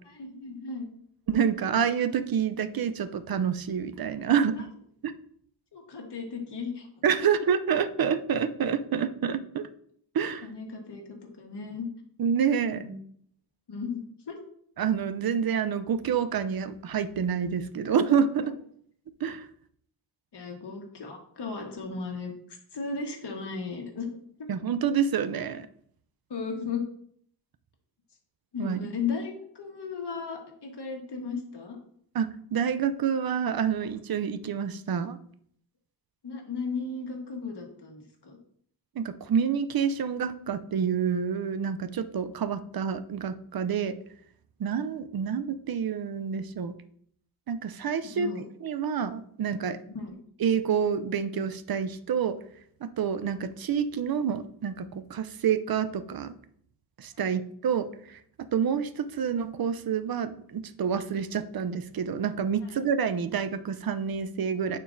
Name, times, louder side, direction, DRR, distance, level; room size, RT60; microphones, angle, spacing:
voice 1, 0.0-0.9 4.6-4.7 5.7-6.9 7.2-7.3 10.4-11.9 12.8-13.0 13.7-14.4 18.4-18.5 20.3-24.1 26.3-26.9 28.5-31.8 36.2-38.4 48.0-48.4 49.8-50.2 57.1-57.3 62.6-62.7, left 4 dB, 70° left, 2 dB, 1.4 m, -36 dB
voice 2, 1.3-4.7 5.0-5.1 7.0-9.7 10.1-10.4 12.2-12.8 14.8-18.5 19.2-19.5 24.5-25.7 28.6-28.8 32.1-35.2 39.0-44.0 44.6-46.7 47.5-48.3 48.6-49.8 50.4-52.4 52.8-56.4 57.0-64.8, right 7 dB, 60° right, 11 dB, 0.6 m, -28 dB
9.8 x 4.5 x 2.6 m, 0.64 s
wide cardioid pair, 95°, 42 cm